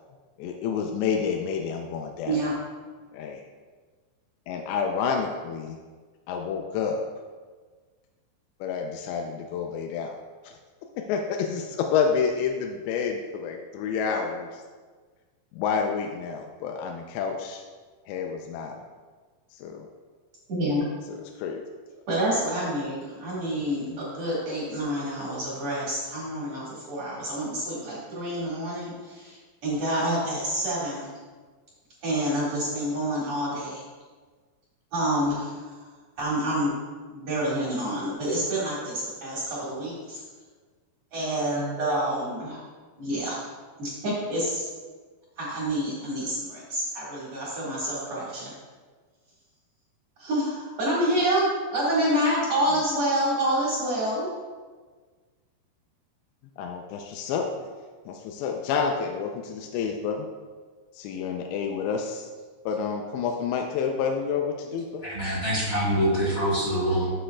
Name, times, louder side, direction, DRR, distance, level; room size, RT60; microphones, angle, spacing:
voice 1, 0.4-2.4 3.1-3.4 4.5-5.8 6.3-7.0 8.6-10.2 10.4-10.6 11.0-14.6 15.5-17.7 18.1-18.8 19.5-19.9 21.1-21.6 23.9-24.0 56.6-57.7 58.1-60.3 60.9-62.3 62.7-65.0, left 6 dB, 80° left, 2 dB, 2.7 m, -29 dB
voice 2, 20.5-20.9 22.1-29.4 29.6-31.1 32.0-33.8 34.9-35.8 36.2-36.7 37.1-40.2 41.1-42.6 43.0-43.4 43.8-44.7 45.4-48.5 50.2-54.3, right 1 dB, 50° right, -7 dB, 2.3 m, -28 dB
voice 3, 65.0-67.1, equal, 25° left, -6 dB, 2.1 m, -25 dB
12.5 x 7.7 x 2.3 m, 1.4 s
omnidirectional pair, 5.2 m